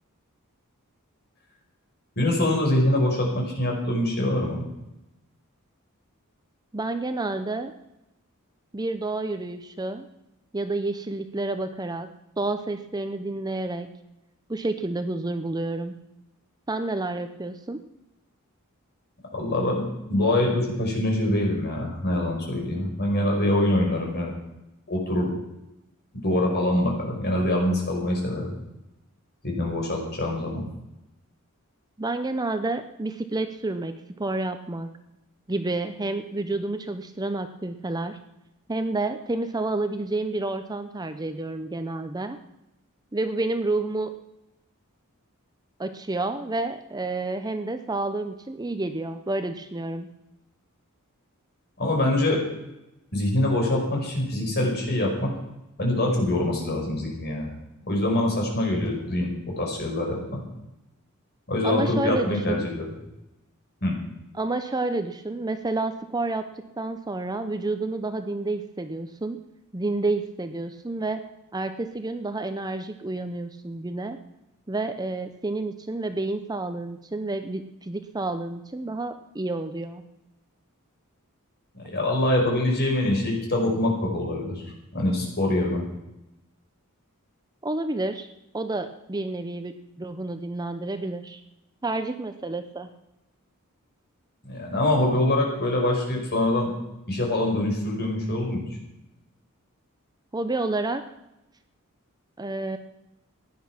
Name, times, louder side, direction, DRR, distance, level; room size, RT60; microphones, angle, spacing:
voice 1, 2.2-4.6 19.3-24.3 24.9-25.3 26.2-28.5 29.4-30.6 51.8-52.4 53.1-55.3 55.8-57.5 57.9-59.3 59.6-60.4 61.5-62.8 63.8-63.9 81.7-84.6 84.9-85.9 94.4-96.7 97.1-98.6, left 1 dB, 50° left, 0 dB, 5.1 m, -24 dB
voice 2, 6.7-7.7 8.7-10.1 10.5-12.1 12.4-13.9 14.5-15.9 16.7-17.8 32.0-34.9 35.5-38.2 38.7-42.4 43.1-44.1 45.8-50.1 61.6-62.6 64.3-66.4 66.8-69.4 69.7-71.2 71.5-74.2 74.7-80.0 87.6-88.3 88.5-91.4 91.8-92.9 100.3-101.0 102.4-102.8, right 2 dB, 20° right, 9 dB, 0.7 m, -29 dB
16.0 x 10.5 x 5.9 m, 0.92 s
head